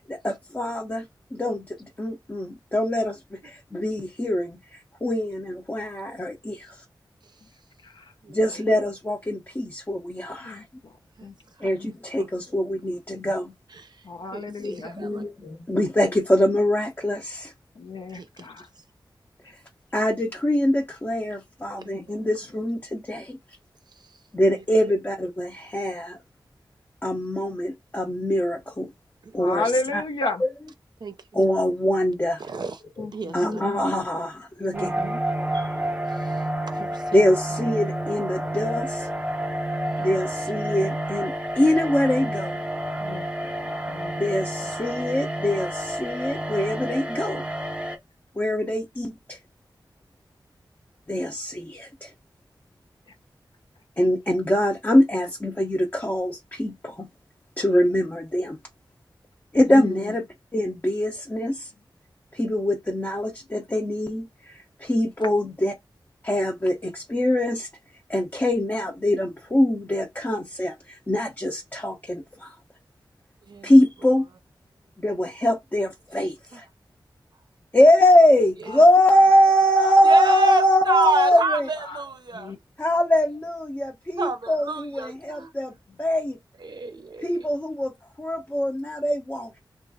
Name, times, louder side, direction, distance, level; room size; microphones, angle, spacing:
voice 1, 0.1-6.8 8.3-10.6 11.6-13.5 14.6-17.5 19.9-23.4 24.3-26.2 27.0-28.9 29.3-30.0 30.4-30.5 31.3-32.4 33.0-33.1 33.3-35.0 37.1-39.1 40.0-42.6 44.2-47.5 48.4-49.4 51.1-52.1 54.0-57.1 57.6-58.6 59.5-60.2 60.5-61.7 62.3-65.7 66.2-67.7 68.1-72.5 73.6-74.2 75.0-76.7 77.7-81.7 82.8-86.4 87.2-89.6, left 1 dB, 25° left, 0.6 m, -23 dB
voice 2, 10.4-10.9 11.2-11.3 14.0-15.0 17.8-18.7 21.9-22.0 29.4-30.4 33.0-33.6 43.0-44.1 59.7-60.0 79.8-79.9 81.8-82.0 82.3-82.6, left 2 dB, 80° left, 0.6 m, -32 dB
voice 3, 14.3-15.1 18.1-18.3 29.3-29.6 31.0-31.1 32.4-32.8 33.1-33.4 34.7-35.2 35.5-35.7 36.7-37.2 73.5-73.7 80.0-82.5 84.2-85.5 86.6-87.4, right 2 dB, 60° right, 0.5 m, -28 dB
sound 1, 34.7-48.0, right 1 dB, 15° right, 0.6 m, -29 dB
3.0 x 2.4 x 2.6 m
wide cardioid pair, 80°, 8 cm